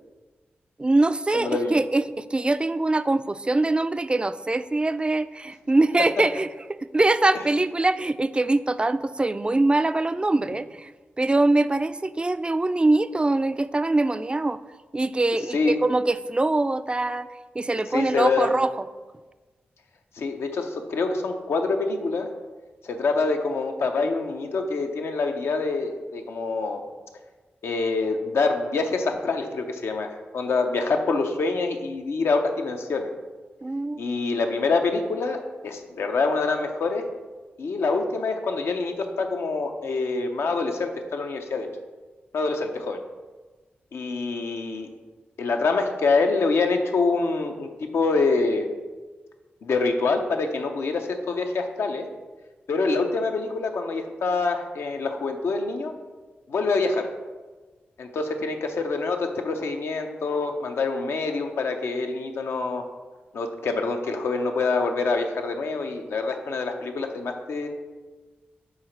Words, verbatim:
No sé, es que, es, es que yo tengo una confusión de nombre que no sé si es de, de, de esas películas, es que he visto tanto, soy muy mala para los nombres, pero me parece que es de un niñito que estaba endemoniado y que, y que Sí, como que flota y se le sí, pone se, los ojos rojos. sí, de hecho so- creo que son cuatro películas. Se trata de como un papá y un niñito que tienen la habilidad de, de como eh, dar viajes astrales, creo que se llama. Onda, viajar por los sueños y ir a otras dimensiones. Mm. Y la primera película es, de verdad, una de las mejores. Y la última es cuando ya el niñito está como eh, más adolescente, está en la universidad, de hecho. Un adolescente joven. Y la trama es que a él le habían hecho un, un tipo de, de ritual para que no pudiera hacer estos viajes astrales. Pero en la última película, cuando ya está en la juventud del niño, vuelve a viajar. Entonces tienen que hacer de nuevo todo este procedimiento, mandar un medium para que el niñito no, no que perdón, que el joven no pueda volver a viajar de nuevo. Y la verdad es que una de las películas que más te,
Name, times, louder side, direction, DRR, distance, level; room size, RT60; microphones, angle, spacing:
voice 1, 0.8-6.5 6.9-10.9 11.2-14.6 14.9-17.3 17.6-18.9 33.6-34.0, right 2 dB, 25° right, 12 dB, 0.3 m, -23 dB
voice 2, 1.3-1.8 15.5-15.8 17.9-18.5 20.2-22.3 22.8-26.8 27.6-33.1 34.0-37.0 37.6-41.7 42.3-43.0 43.9-44.9 45.4-48.7 49.6-52.1 52.7-55.9 56.5-57.1 58.0-62.9 63.3-67.7, left 3 dB, 80° left, 4 dB, 0.6 m, -26 dB
4.8 x 3.9 x 5.7 m, 1.3 s
cardioid pair, 45°, 4 cm